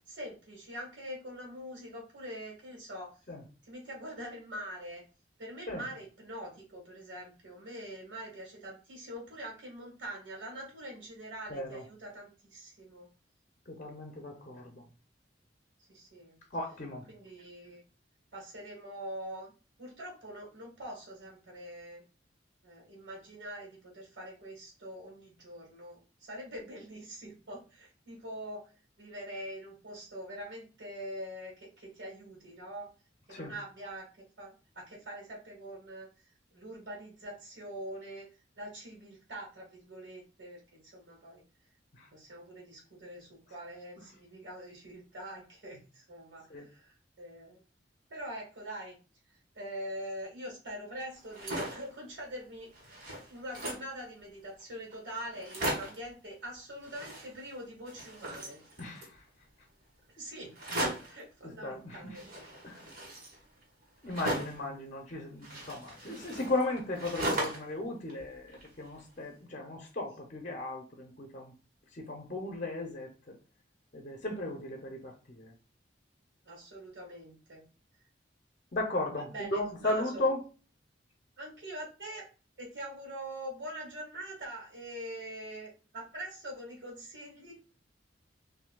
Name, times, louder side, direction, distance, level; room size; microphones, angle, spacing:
voice 1, 0.1-3.1 3.6-5.0 5.4-13.1 14.3-14.8 15.9-16.3 17.1-17.8 18.3-19.5 19.8-22.0 22.6-28.6 29.0-32.9 33.3-36.1 36.5-38.3 38.6-41.4 42.1-47.6 48.1-49.0 49.5-52.7 53.3-58.6 60.1-60.5 60.8-62.4 76.4-77.6 79.1-80.3 81.4-82.3 82.6-87.5, right 1 dB, 75° right, 1.4 m, -44 dB
voice 2, 11.5-11.8 13.7-14.8 16.5-17.0 33.3-33.5 42.0-42.1 46.5-46.6 58.8-59.1 60.7-60.8 61.4-62.2 62.6-62.8 64.0-71.5 71.9-73.3 73.9-75.5 78.7-80.4, left 2 dB, 40° left, 0.6 m, -36 dB
sound 1, 51.2-51.9 52.4-52.5 52.7-53.9 54.6-54.7 54.9-55.0 55.3-56.1 56.8-57.6 57.8-59.2 60.5-61.2 62.1-64.7 65.4-67.8 68.1-69.0, right 1 dB, 50° right, 1.7 m, -37 dB
6.1 x 2.6 x 2.2 m
head